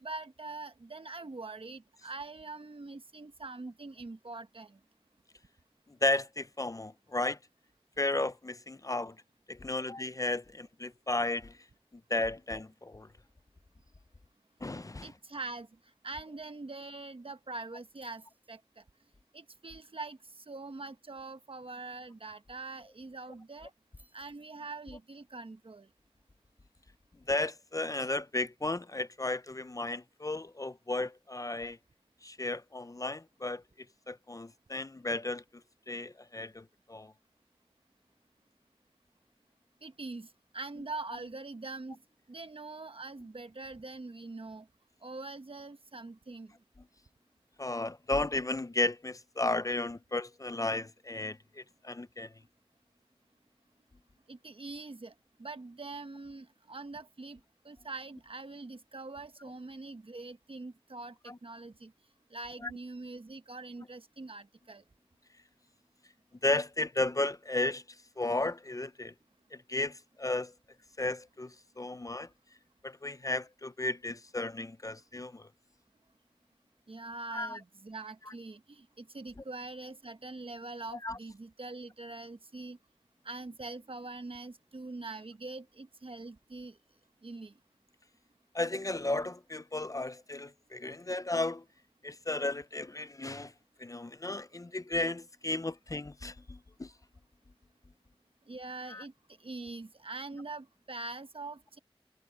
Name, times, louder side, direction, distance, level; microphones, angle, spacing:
voice 1, 0.0-4.8 15.0-15.7 16.0-18.2 18.5-18.8 19.3-23.7 24.1-25.9 39.8-40.3 40.5-42.0 42.3-44.7 45.0-46.5 54.3-55.1 55.4-57.4 57.6-61.9 62.3-64.8 76.9-82.8 83.2-86.8 87.2-87.5 98.5-99.1 99.4-101.8, right 3 dB, 70° right, 1.2 m, -43 dB
voice 2, 6.0-7.4 8.0-9.2 9.5-11.6 12.1-13.1 14.6-15.1 27.3-31.8 32.2-33.6 34.1-35.4 35.9-37.1 47.6-52.3 61.3-61.4 62.6-62.8 66.4-67.8 68.2-69.1 69.5-70.5 71.0-72.3 72.8-75.5 77.3-77.6 81.0-81.2 88.5-91.6 92.0-93.5 93.8-96.9 98.9-99.0, left 2 dB, 35° left, 0.6 m, -34 dB
sound 1, 18.0-18.6 22.6-22.7 22.9-23.2 23.9-24.6, right 1 dB, 20° right, 7.2 m, -66 dB
wide cardioid pair, 60°, 10 cm